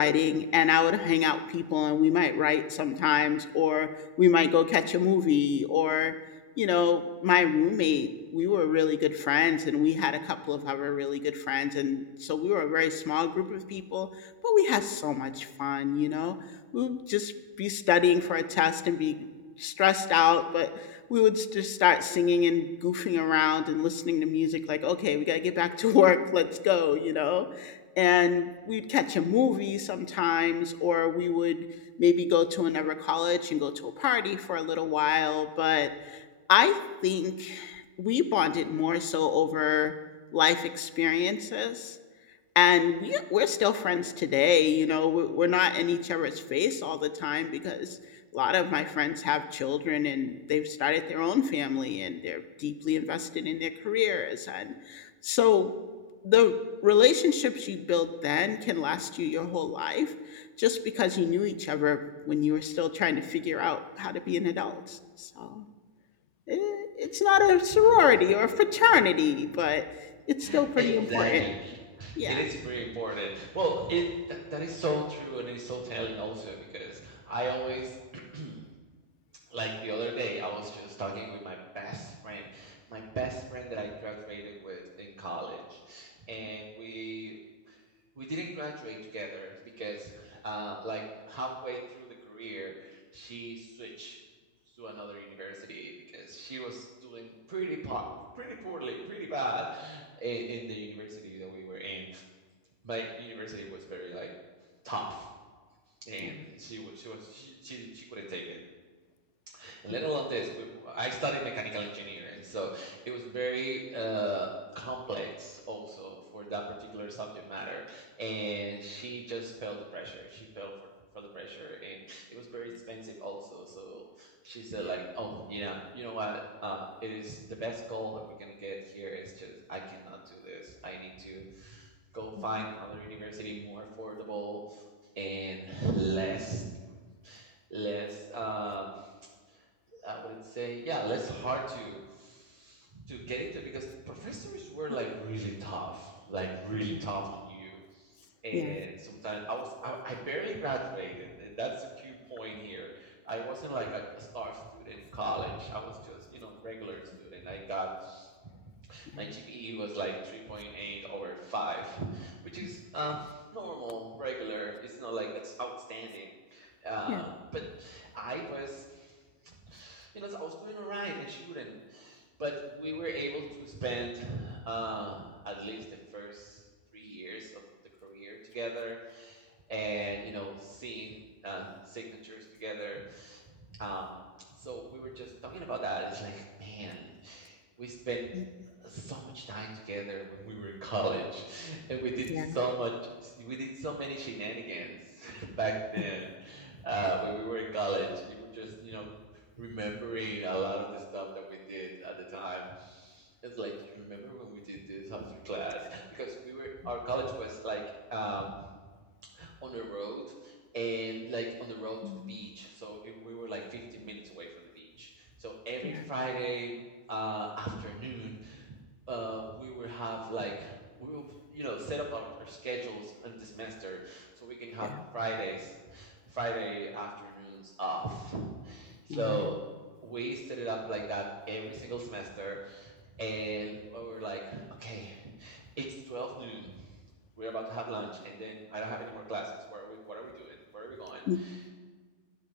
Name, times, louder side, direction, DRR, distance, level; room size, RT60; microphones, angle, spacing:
voice 1, 0.0-3.9 4.2-6.2 6.6-14.1 14.4-16.4 16.7-17.3 17.6-19.3 19.6-31.7 32.0-36.2 36.5-39.9 40.3-42.0 42.6-48.0 48.3-55.7 56.2-56.5 56.8-62.0 62.3-65.6 66.5-69.9 70.3-71.4 72.2-72.3 106.2-106.3 146.9-147.0 148.5-148.8 159.1-159.2 162.6-162.7 167.1-167.2 188.3-188.4 192.3-192.6 212.0-212.4 215.8-216.1 229.1-229.5 241.3-241.4, left 10 dB, 85° left, 14 dB, 0.9 m, -26 dB
voice 2, 70.4-78.7 79.5-87.4 87.7-87.8 88.2-94.2 94.7-102.2 102.8-104.3 104.8-105.3 106.1-108.6 109.5-114.5 114.7-120.7 121.1-134.8 135.2-136.6 137.2-139.1 139.5-139.6 139.9-148.2 148.4-158.3 158.9-176.7 176.9-177.6 178.0-183.4 183.7-184.2 184.5-188.2 188.8-207.8 208.1-208.5 209.2-212.0 212.3-216.8 217.1-218.7 219.1-229.5 230.0-237.0 237.4-241.7, right 2 dB, 35° right, 0 dB, 0.8 m, -38 dB
10.5 x 7.7 x 5.3 m, 1.5 s
omnidirectional pair, 1.2 m